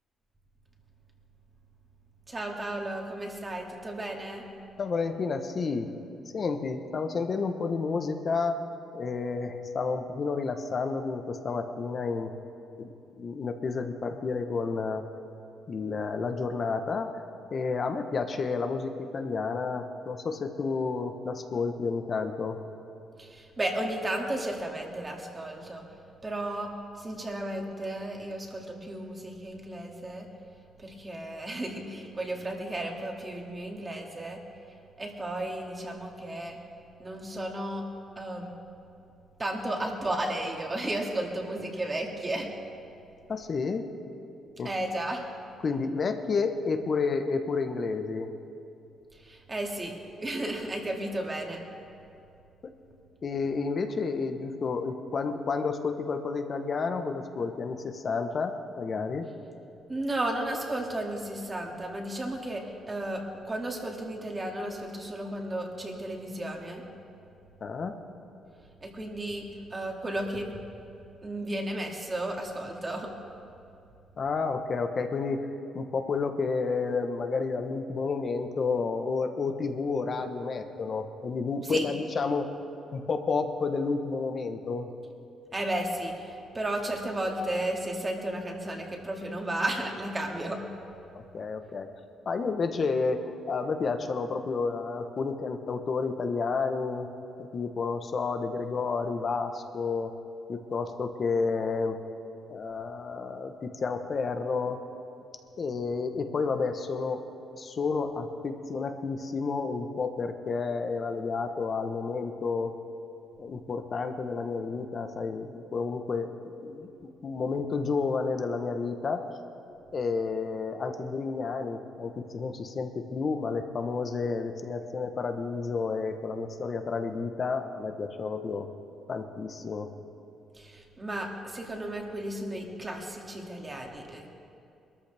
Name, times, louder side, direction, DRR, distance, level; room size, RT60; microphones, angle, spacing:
voice 1, 2.3-4.5 23.2-25.8 26.2-26.7 27.0-30.3 30.8-34.4 35.0-36.6 37.0-37.9 38.2-38.5 39.4-42.5 44.6-45.2 49.1-49.9 50.2-51.6 59.9-66.8 68.8-70.5 71.2-73.1 81.7-81.9 85.5-90.6 130.5-134.3, right 1 dB, 25° right, 1 dB, 2.3 m, -34 dB
voice 2, 4.8-5.9 6.3-8.6 8.9-12.3 12.8-15.0 15.7-17.1 17.5-22.6 43.3-43.9 44.6-44.7 45.6-48.3 52.6-52.7 53.2-59.3 67.6-68.0 74.2-82.5 82.9-84.9 91.1-91.9 92.2-97.1 97.5-100.1 100.5-102.0 102.5-104.8 105.6-107.2 107.6-112.7 113.4-116.3 116.6-119.2 119.9-128.7 129.1-129.9, left 4 dB, 45° left, 7 dB, 1.1 m, -30 dB
21.5 x 13.5 x 3.5 m, 2.6 s
cardioid pair, 90°, 0 cm